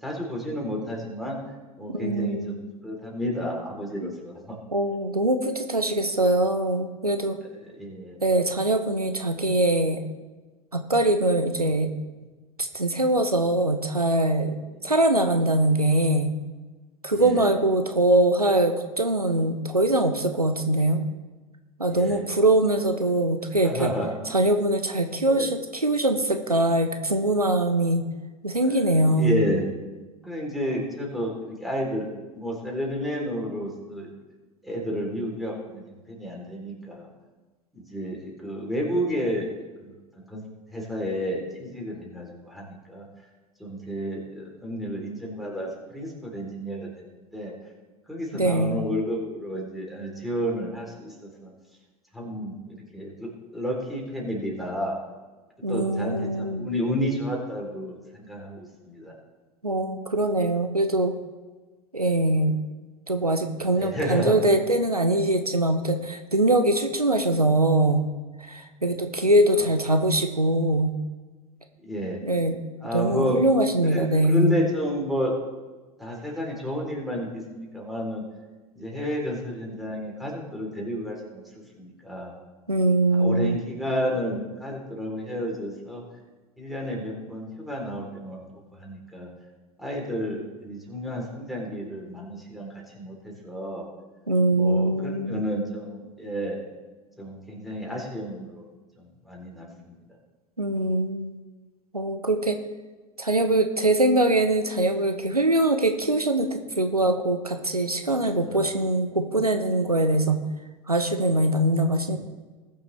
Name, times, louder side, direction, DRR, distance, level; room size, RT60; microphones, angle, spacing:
voice 1, 0.0-1.4 1.8-4.6 7.6-8.2 14.8-15.0 17.1-17.5 21.9-22.2 23.6-24.4 25.2-25.5 28.6-28.9 29.2-29.7 30.2-32.1 32.3-34.1 34.6-37.1 37.7-39.5 39.8-40.4 40.7-43.1 43.6-47.0 47.3-47.5 48.1-51.5 52.1-55.0 55.7-59.1 63.7-64.4 69.6-69.7 71.8-72.2 72.8-73.4 73.9-75.3 76.0-78.2 78.8-81.4 81.7-82.3 83.2-86.0 86.6-88.5 88.7-89.3 89.8-93.9 94.5-96.6 97.2-98.7 99.0-100.0 108.4-108.6, equal, ahead, -3 dB, 3.6 m, -31 dB
voice 2, 1.9-2.6 4.0-4.1 4.7-7.4 8.2-10.0 10.7-11.9 12.6-14.5 14.8-16.3 17.0-21.1 21.8-23.9 24.3-25.5 25.8-28.0 28.4-29.4 48.3-48.8 55.6-56.7 59.6-61.1 61.9-62.6 63.1-68.1 68.5-70.9 72.2-72.6 72.9-74.5 82.7-83.6 94.3-95.4 100.6-101.4 101.9-102.6 103.2-110.4 110.9-112.2, right 1 dB, 90° right, 6 dB, 0.8 m, -22 dB
19.5 x 6.8 x 3.4 m, 1.3 s
figure-of-eight pair, 80°, 19 cm